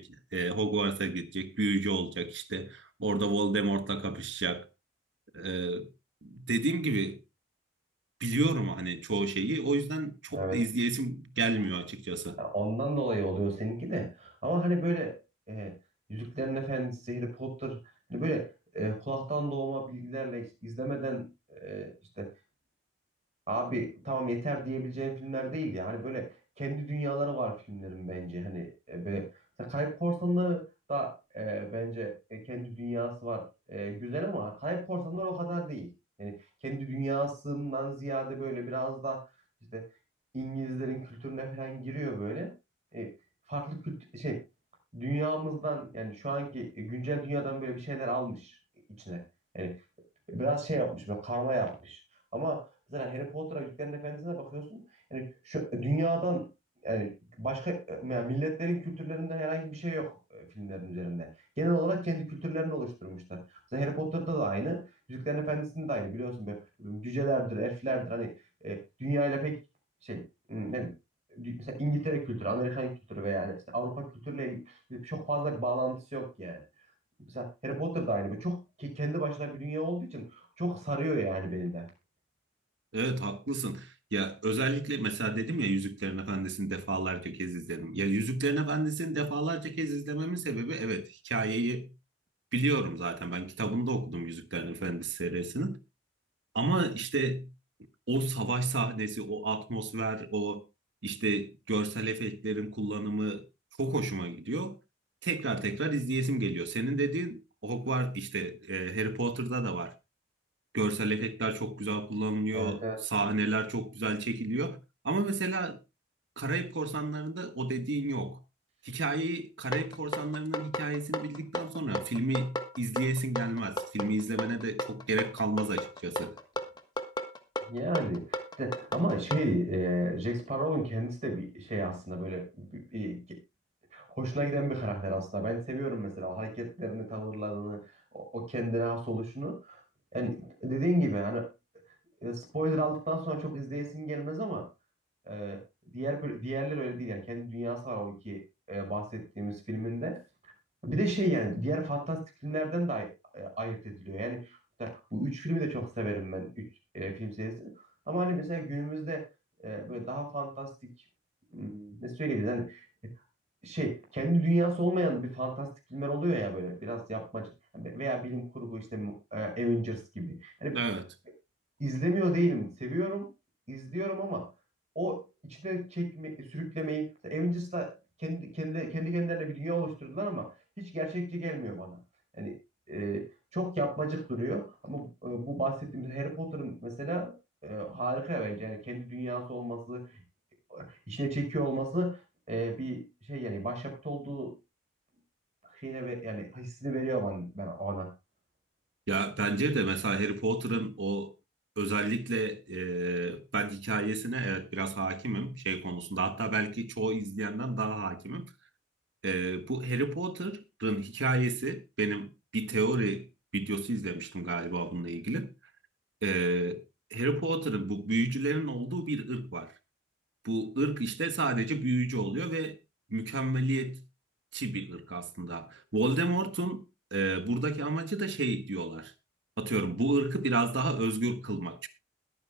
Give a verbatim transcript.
E, Hogwarts'a gidecek, büyücü olacak işte. Orada Voldemort'la kapışacak. E, dediğim gibi biliyorum hani çoğu şeyi. O yüzden çok da Evet. izleyesim gelmiyor açıkçası. Ya ondan dolayı oluyor seninki de. Ama hani böyle e, Yüzüklerin Efendisi, Harry Potter hani böyle e, kulaktan doğma bilgilerle işte izlemeden e, işte abi tamam yeter diyebileceğim filmler değil ya. Hani böyle kendi dünyaları var filmlerin bence. Hani e, böyle mesela Kayıp Korsanları da e, bence e, kendi dünyası var. E, güzel ama Kayıp Korsanlar o kadar değil. Yani kendi dünyasından ziyade böyle biraz da işte İngilizlerin kültürüne falan giriyor böyle. E, farklı kült şey dünyamızdan yani şu anki e, güncel dünyadan böyle bir şeyler almış içine. Yani biraz şey yapmış, böyle karma yapmış. Ama mesela Harry Potter'a, Yüzüklerin Efendisi'ne bakıyorsun. Yani şu dünyadan yani başka yani milletlerin kültürlerinde herhangi bir şey yok e, filmlerin üzerinde. Genel olarak kendi kültürlerini oluşturmuşlar. Mesela Harry Potter'da da aynı, Yüzüklerin Efendisi'nde de aynı biliyorsun böyle cücelerdir, elflerdir hani e, dünyayla pek şey ne mesela İngiltere kültürü, Amerikan kültürü veya yani işte Avrupa kültürüyle çok fazla bir bağlantısı yok yani. Mesela Harry Potter da aynı. Böyle çok ke- kendi başına bir dünya olduğu için çok sarıyor yani beni de. Evet, haklısın. Ya özellikle mesela dedim ya Yüzüklerin Efendisi'ni defalarca kez izledim. Ya Yüzüklerin Efendisi'ni defalarca kez izlememin sebebi, evet, hikayeyi biliyorum zaten. Ben kitabını da okudum Yüzüklerin Efendisi serisinin. Ama işte o savaş sahnesi, o atmosfer, o işte görsel efektlerin kullanımı çok hoşuma gidiyor. Tekrar tekrar izleyesim geliyor. Senin dediğin Hogwarts işte e, Harry Potter'da da var. Görsel efektler çok güzel kullanılıyor. Evet, evet. Sahneler çok güzel çekiliyor. Ama mesela Karayip Korsanları'nda o dediğin yok. Hikayeyi, Karayip Korsanları'nın hikayesini bildikten sonra filmi izleyesin gelmez. Filmi izlemene de çok gerek kalmaz açıkçası. Yani işte ama şey e, Jack Sparrow'un kendisi de bir şey aslında böyle bir, bir- hoşuna giden bir karakter aslında. Ben seviyorum mesela o hareketlerini, tavırlarını, o, o kendine has oluşunu. Yani dediğin gibi hani e, spoiler aldıktan sonra çok izleyesin gelmez ama e, diğer böl- diğerleri öyle değil yani kendi dünyası var o iki e, bahsettiğimiz filminde. Bir de şey yani diğer fantastik filmlerden de ay- e, ayırt ediliyor. Yani mesela bu üç filmi de çok severim ben. Üç e, film serisi. Ama hani mesela günümüzde e, böyle daha fantastik hmm, ne söyleyebiliriz? Hani e, şey kendi dünyası olmayan bir fantastik filmler oluyor ya böyle biraz yapmacık hani veya bilim kurgu işte e, Avengers gibi. Hani Evet. İzlemiyor değilim. Seviyorum, izliyorum ama o içine çekme, sürüklemeyi Avengers'ta kendi kendi kendi kendilerine bir dünya oluşturdular ama hiç gerçekçi gelmiyor bana. Yani e, çok yapmacık duruyor ama e, bu bahsettiğimiz Harry Potter'ın mesela e, harika bence. Yani kendi dünyası olması, içine çekiyor olması e, bir şey yani başyapıt olduğu şeyine ve yani hissini veriyor bana, ben ona. Ya bence de mesela Harry Potter'ın o özellikle e, ben hikayesine evet biraz hakimim şey konusunda. Hatta belki çoğu izleyenden daha hakimim. E, bu Harry Potter'ın hikayesi benim bir teori videosu izlemiştim galiba bununla ilgili. E, Harry Potter'ın bu büyücülerin olduğu bir ırk var. Bu ırk işte sadece büyücü oluyor ve mükemmeliyetçi bir ırk aslında. Voldemort'un e, buradaki amacı da şey diyorlar. Atıyorum bu ırkı biraz daha özgür kılmak.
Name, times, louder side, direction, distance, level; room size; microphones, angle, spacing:
voice 1, 0.0-4.7 5.3-5.9 6.2-7.2 8.2-12.4 82.9-91.9 92.5-95.8 96.5-97.5 98.1-100.6 101.0-103.4 103.8-104.8 105.2-109.9 110.7-112.8 113.1-114.8 115.0-115.8 116.4-118.4 118.8-126.4 170.7-171.0 199.1-201.3 201.8-208.5 209.2-213.3 213.5-215.5 216.2-216.8 217.1-219.7 220.4-222.8 223.1-224.0 224.5-226.9 227.1-229.1 229.6-231.9, right 2 dB, 90° right, 1.4 m, -31 dB
voice 2, 10.3-10.6 12.4-15.2 15.5-15.7 16.1-17.8 18.1-22.3 23.5-29.2 29.6-30.6 30.9-35.9 36.2-36.3 36.6-39.2 39.7-39.8 40.3-42.5 42.9-43.1 43.5-44.4 44.9-48.5 49.1-49.2 49.5-49.7 50.3-52.0 52.3-54.8 55.1-56.5 56.8-57.1 57.4-61.3 61.6-63.4 63.7-64.8 65.1-68.3 68.6-69.6 70.0-70.2 70.5-70.9 71.3-74.6 74.9-76.6 77.2-81.9 112.5-113.0 127.7-133.4 133.9-137.8 138.1-139.8 140.1-141.5 142.2-144.7 145.3-145.6 145.9-148.4 148.7-150.2 150.8-156.6 156.9-157.7 158.1-159.2 159.6-160.7 161.5-162.8 163.6-170.8 171.8-173.3 173.7-174.5 175.0-175.2 175.5-182.0 182.4-182.5 182.9-183.3 183.5-187.3 187.6-190.1 190.7-192.2 192.5-194.5 195.7-198.1, right 1 dB, 40° right, 5.6 m, -33 dB
sound 1, 119.7-129.5, left 1 dB, 25° left, 1.3 m, -34 dB
21.5 x 9.4 x 2.2 m
head